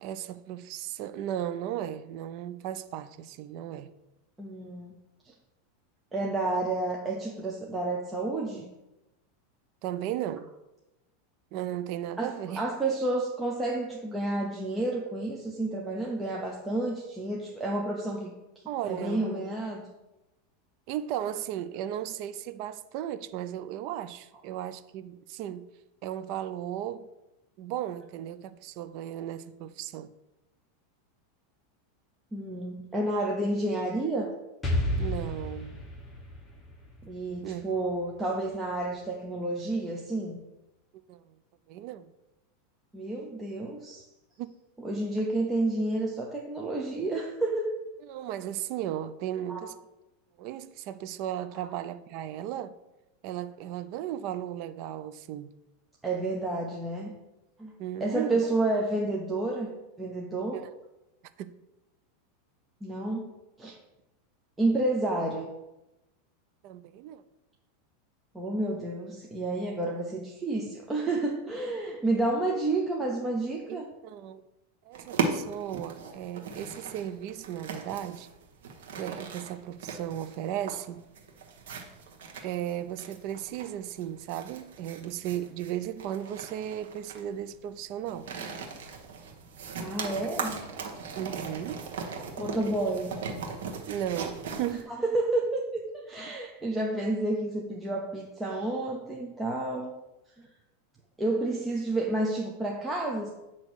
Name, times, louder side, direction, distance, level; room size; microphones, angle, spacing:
voice 1, 0.0-3.9 9.8-10.5 11.5-12.6 18.7-19.3 20.9-25.7 26.0-27.1 27.6-30.1 35.0-35.8 37.4-37.7 41.1-41.3 41.7-42.1 44.4-44.5 48.1-49.7 50.4-52.8 53.2-55.6 57.8-58.4 60.5-60.7 61.4-61.5 66.6-67.2 73.7-74.4 74.8-78.3 79.0-81.0 82.4-88.3 91.2-91.9 93.9-94.9, right 11 dB, 50° right, 0.5 m, -35 dB
voice 2, 4.4-4.9 5.2-5.3 6.1-8.7 12.2-18.3 18.8-19.9 32.3-34.3 37.0-40.4 42.9-44.1 44.8-47.7 49.5-49.6 56.0-57.2 57.6-57.7 58.0-60.6 62.8-63.3 63.6-63.7 64.6-65.5 68.3-73.9 89.8-90.6 92.4-93.1 95.0-99.9 100.4-100.5 101.2-103.3, right 2 dB, 10° right, 0.8 m, -30 dB
Explosion, 34.6-38.4, left 1 dB, 15° left, 1.1 m, -32 dB
sound 1, 74.9-94.8, right 5 dB, 80° right, 1.3 m, -38 dB
8.9 x 3.0 x 6.2 m
supercardioid pair, 140°, 0 cm